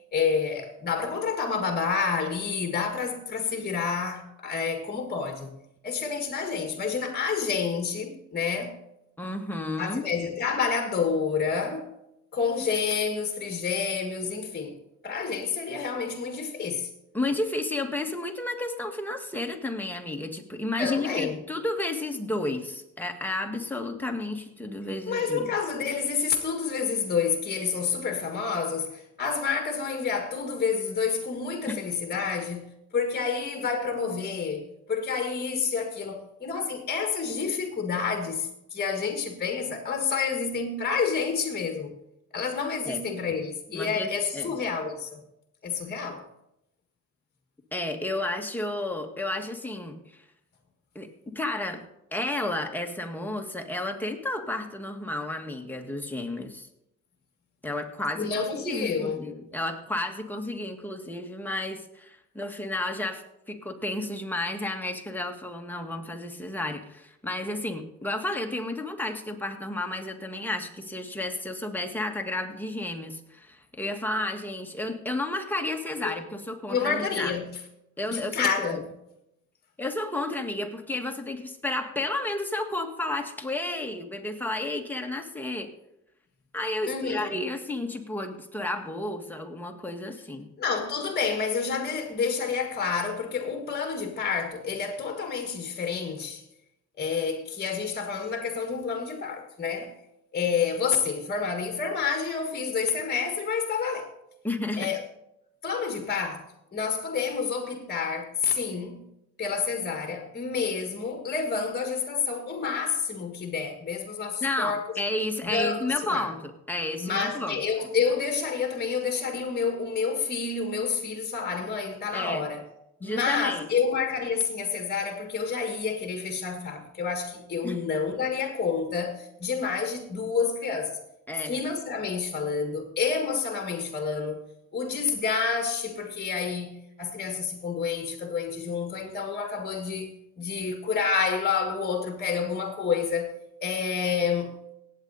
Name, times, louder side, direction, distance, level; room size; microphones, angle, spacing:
voice 1, 0.1-5.5 5.8-8.8 9.8-11.9 12.3-14.8 15.0-16.9 20.8-21.4 25.1-41.9 42.3-45.2 45.6-46.2 58.2-59.2 76.0-76.1 76.7-77.5 78.0-78.9 86.9-87.4 90.6-96.4 97.0-99.9 100.3-104.1 104.8-105.0 105.6-106.5 106.7-109.1 109.4-114.9 115.4-116.3 117.0-122.6 123.0-131.0 131.4-134.4 134.7-143.3 143.6-144.5, left 5 dB, 30° left, 1.7 m, -29 dB
voice 2, 9.2-10.0 17.1-25.5 31.7-31.8 42.9-43.0 43.7-44.6 47.7-50.2 51.0-51.8 52.1-56.7 57.6-77.3 78.0-78.8 79.8-85.7 86.5-90.5 104.4-104.9 114.4-117.6 122.1-122.4 123.0-123.7 127.6-127.8 131.3-131.6, left 2 dB, 5° left, 1.8 m, -32 dB
17.5 x 8.3 x 4.1 m
cardioid pair, 90°, 30 cm